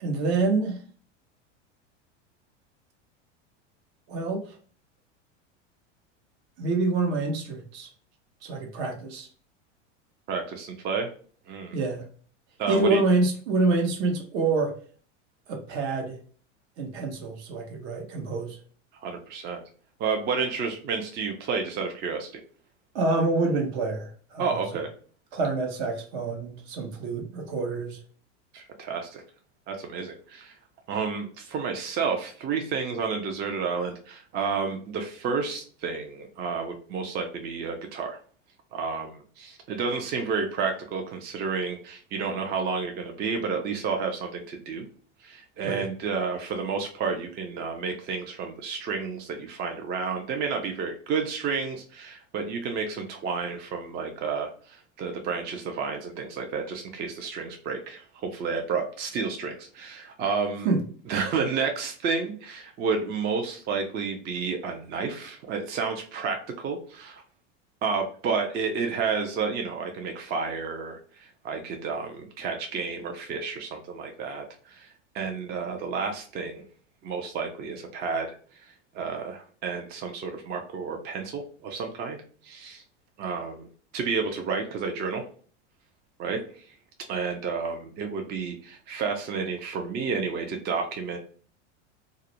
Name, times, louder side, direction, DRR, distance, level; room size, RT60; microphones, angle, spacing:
voice 1, 0.0-0.8 4.1-4.4 6.6-7.9 8.4-9.3 11.7-12.1 12.7-14.7 15.5-16.2 16.8-18.6 22.9-24.8 25.3-28.0 45.6-45.8 60.6-60.8, right 3 dB, 60° right, 4 dB, 0.8 m, -27 dB
voice 2, 10.3-11.1 11.5-11.8 12.6-13.0 19.0-19.6 20.0-22.4 24.4-24.9 28.5-29.2 29.7-30.5 30.9-38.2 38.7-44.9 45.2-60.7 61.1-67.2 67.8-74.9 75.1-76.6 77.0-82.2 82.4-82.8 83.2-83.7 83.9-85.2 86.2-86.4 87.1-91.2, right 5 dB, 30° right, 3 dB, 0.4 m, -31 dB
2.3 x 2.0 x 2.7 m, 0.43 s
hypercardioid pair, 100°, 36 cm